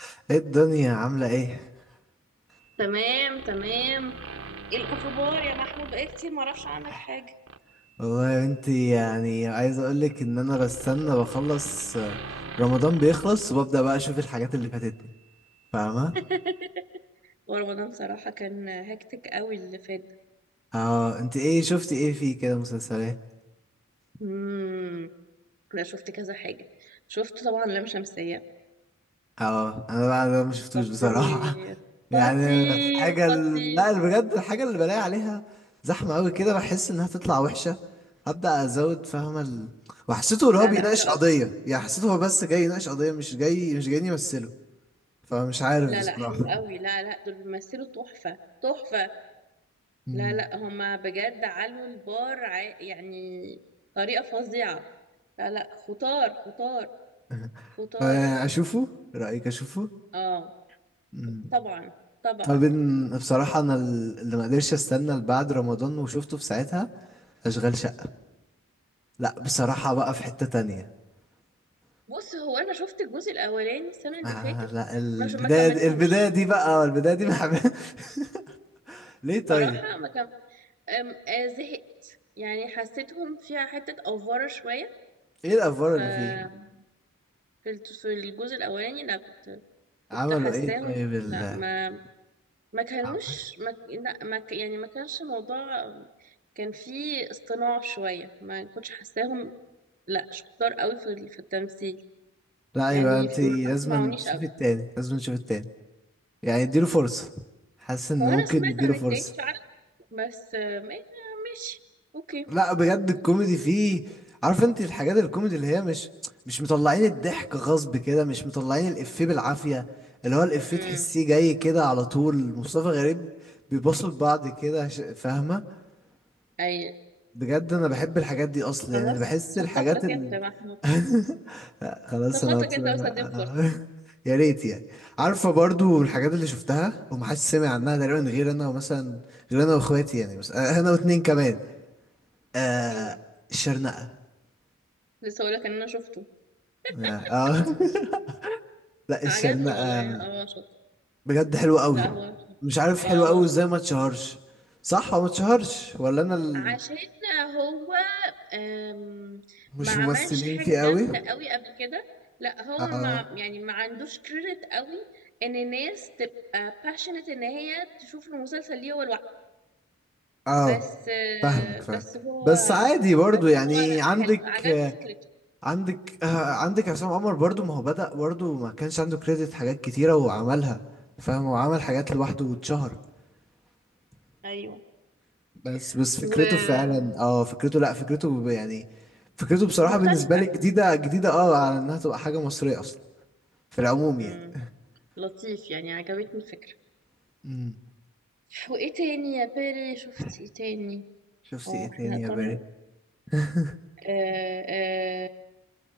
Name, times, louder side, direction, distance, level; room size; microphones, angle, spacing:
voice 1, 0.0-1.6 8.0-12.2 12.6-14.9 15.7-16.1 20.7-23.1 29.4-31.5 32.1-35.4 35.8-37.8 38.3-39.7 40.1-44.5 45.3-46.5 50.1-50.4 57.3-57.5 58.0-58.9 59.1-59.9 61.1-61.5 62.5-66.9 67.4-68.1 69.2-70.8 74.2-78.4 78.9-79.8 85.4-86.3 90.1-91.6 93.0-93.1 102.7-104.1 104.4-105.7 106.4-107.3 107.8-109.2 112.5-114.1 114.4-116.1 116.5-119.8 120.2-123.3 123.7-125.6 127.3-130.3 130.8-133.8 134.2-139.2 139.5-141.6 142.5-143.1 143.5-144.1 146.9-148.6 149.1-150.2 151.3-152.1 152.6-154.3 154.8-156.7 159.7-161.2 162.8-163.2 170.5-170.8 171.4-172.0 172.4-174.4 174.6-174.9 175.6-176.0 176.2-180.8 181.2-183.0 185.6-188.8 189.4-192.9 193.8-194.7 197.4-197.7 200.2-200.3 201.5-202.6 203.3-203.7, equal, ahead, 0.9 m, -24 dB
voice 2, 2.8-4.1 4.7-7.3 16.1-16.7 17.5-20.1 24.2-25.1 25.7-28.4 30.7-31.8 32.1-33.9 40.5-41.2 45.9-48.4 48.6-49.1 50.1-53.6 54.0-54.8 55.4-56.9 57.8-58.3 60.1-60.5 61.5-61.9 62.2-62.6 63.3-63.4 72.1-74.7 75.2-76.2 79.5-80.3 80.5-84.9 86.0-86.8 87.6-89.2 89.5-89.6 90.1-92.0 92.7-96.0 96.6-99.5 100.1-102.0 102.9-103.6 103.8-104.5 108.2-109.6 110.1-111.8 112.1-112.5 120.7-121.1 126.6-126.9 128.9-129.2 129.6-130.8 132.3-133.5 142.9-143.2 145.2-146.3 146.8-147.1 149.2-150.5 151.9-152.3 153.0-153.5 156.5-162.0 162.4-165.0 165.4-169.2 170.5-172.9 173.3-174.7 175.0-175.1 184.4-184.8 185.7-187.1 189.8-190.4 194.2-194.5 195.2-196.6 198.5-201.0 201.7-202.6 204.0-205.3, right 3 dB, 40° right, 1.1 m, -31 dB
wierd render, 3.3-7.0 7.5-7.7 8.9-14.3 14.5-14.6, right 4 dB, 70° right, 1.5 m, -40 dB
28.5 x 26.5 x 7.6 m
head